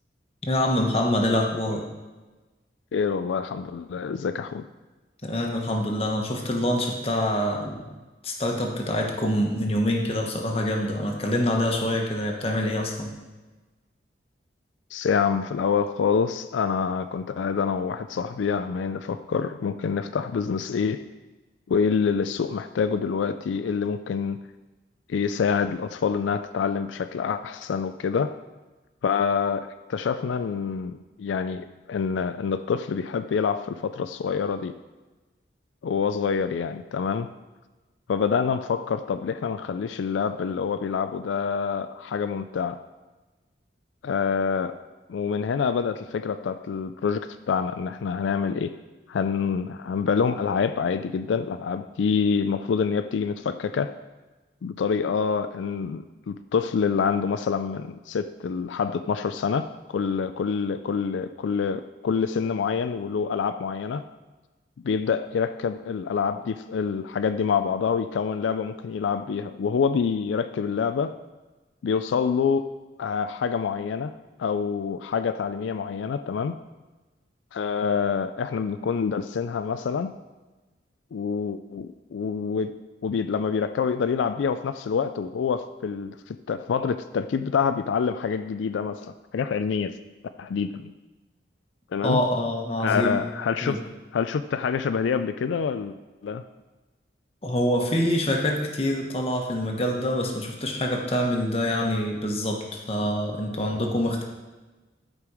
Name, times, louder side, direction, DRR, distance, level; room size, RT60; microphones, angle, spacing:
voice 1, 0.4-1.8 5.2-7.9 8.2-13.1 92.0-93.2 93.6-93.8 97.4-104.2, left 1 dB, 30° left, 1 dB, 1.2 m, -25 dB
voice 2, 2.9-4.7 14.9-21.0 21.7-24.4 25.1-28.4 29.0-34.7 35.8-37.3 38.1-42.8 44.0-44.8 45.1-48.7 49.1-53.9 54.6-64.1 64.8-71.1 71.8-72.6 73.0-74.1 74.4-76.6 77.5-80.1 81.1-82.7 83.0-90.0 90.4-90.9 91.9-92.2 92.8-93.8 94.1-95.9 96.2-96.4, left 6 dB, 85° left, 10 dB, 0.4 m, -26 dB
11.5 x 5.3 x 4.8 m, 1.2 s
head